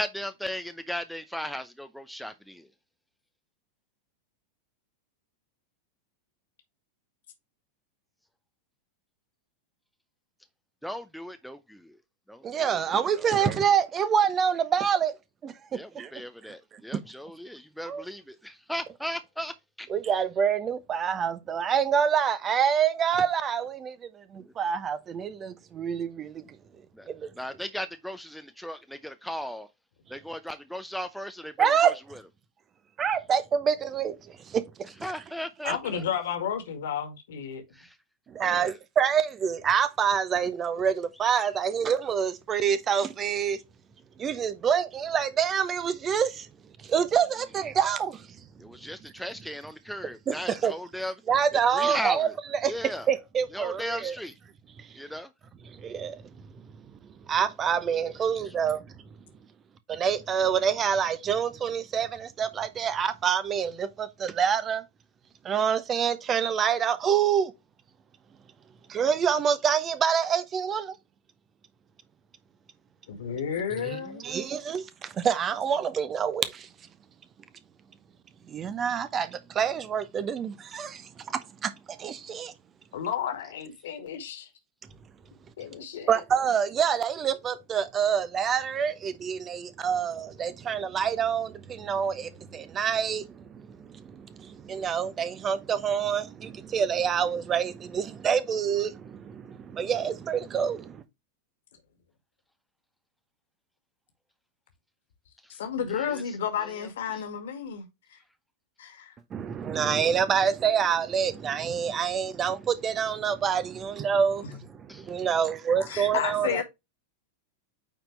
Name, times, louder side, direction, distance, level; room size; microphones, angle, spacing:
voice 1, 0.0-2.7 10.8-12.0 12.3-12.8 13.1-13.3 15.7-19.9 24.4-24.5 26.9-27.1 27.4-29.7 30.1-31.9 35.0-36.0 37.7-38.0 38.4-38.7 48.6-51.1 51.7-52.3 52.7-53.1 53.5-54.3 55.0-55.3 58.4-58.5 105.4-105.6 105.9-107.2 114.9-115.1, equal, ahead, 0.6 m, -37 dB
voice 2, 12.4-15.1 15.4-16.1 17.9-18.0 19.9-26.4 27.1-27.3 31.6-32.0 33.0-34.6 35.7-35.8 38.3-43.6 44.2-46.5 46.8-48.3 50.3-50.7 51.3-52.7 53.1-54.2 54.8-55.0 55.7-56.2 57.3-58.9 59.9-64.8 65.4-67.5 68.9-71.0 73.8-76.7 78.5-82.5 86.1-101.0 109.3-116.6, right 7 dB, 25° right, 0.9 m, -27 dB
voice 3, 35.6-37.6 73.1-74.3 82.9-84.5 85.6-86.2 105.6-107.9 108.8-109.1 114.4-114.6 115.9-116.6, left 8 dB, 60° left, 2.0 m, -32 dB
9.1 x 4.5 x 3.2 m
figure-of-eight pair, 90°, 0 cm